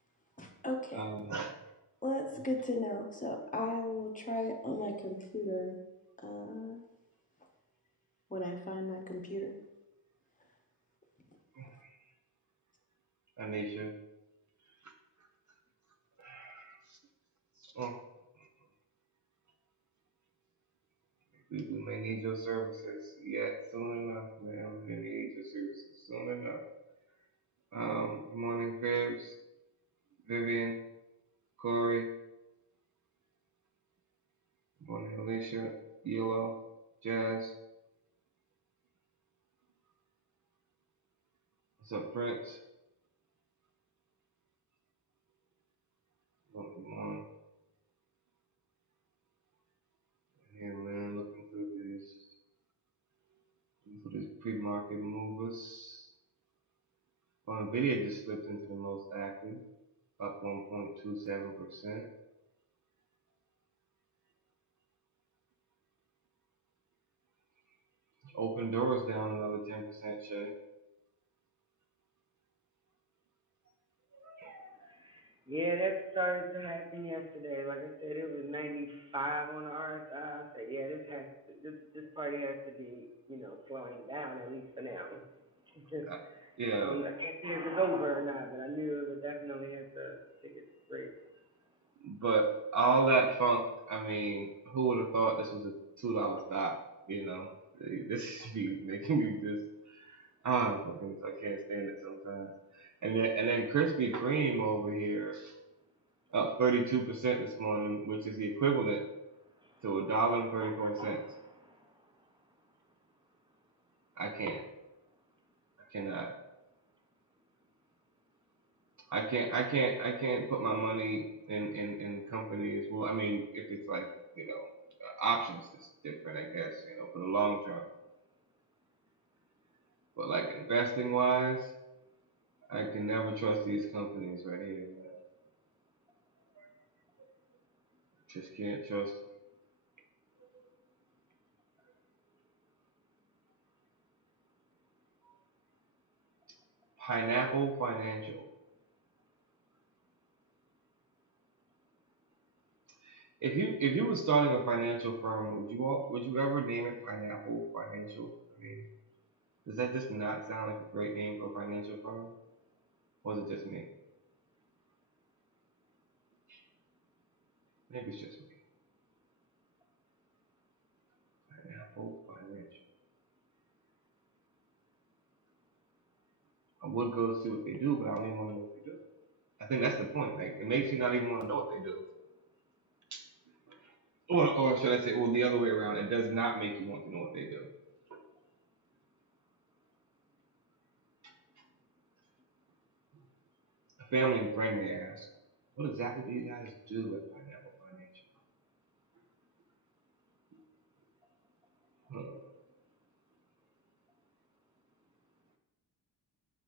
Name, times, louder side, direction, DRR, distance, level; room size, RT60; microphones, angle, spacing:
voice 1, 0.4-1.0 2.0-5.8 6.2-6.8 8.3-9.5, left 1 dB, 20° left, 1 dB, 1.0 m, -36 dB
voice 2, 1.0-1.5 13.4-13.9 16.2-16.6 17.8-17.9 21.5-25.7 26.1-26.6 27.7-29.3 30.3-30.8 31.6-32.1 34.9-35.7 36.0-36.5 37.0-37.5 41.9-42.5 46.5-47.2 50.6-51.2 51.5-51.6 53.9-56.0 57.5-59.6 60.2-62.1 68.3-70.5 74.3-74.7 86.1-86.2 86.6-87.0 92.0-95.7 96.0-96.8 97.1-97.5 97.8-99.6 100.4-102.5 103.0-105.4 106.3-109.0 109.8-111.2 114.2-114.6 115.9-116.3 119.1-124.0 124.4-124.6 125.0-125.6 126.0-127.8 130.2-131.6 132.7-135.2 138.3-139.1 147.0-148.4 153.4-158.3 158.6-158.8 159.7-162.3 163.2-163.8 167.9-168.3 171.7-172.6 176.8-179.0 179.7-182.0 183.1-183.2 184.3-187.7 194.1-195.1 195.8-197.6 197.9-198.0 202.1-202.4, right 4 dB, 45° right, 3 dB, 0.7 m, -33 dB
voice 3, 74.8-85.3 85.7-90.6 90.9-91.1 96.2-96.3 109.8-111.9, right 1 dB, 10° right, 2 dB, 0.8 m, -38 dB
6.6 x 5.2 x 3.1 m, 0.95 s
cardioid pair, 90°, 43 cm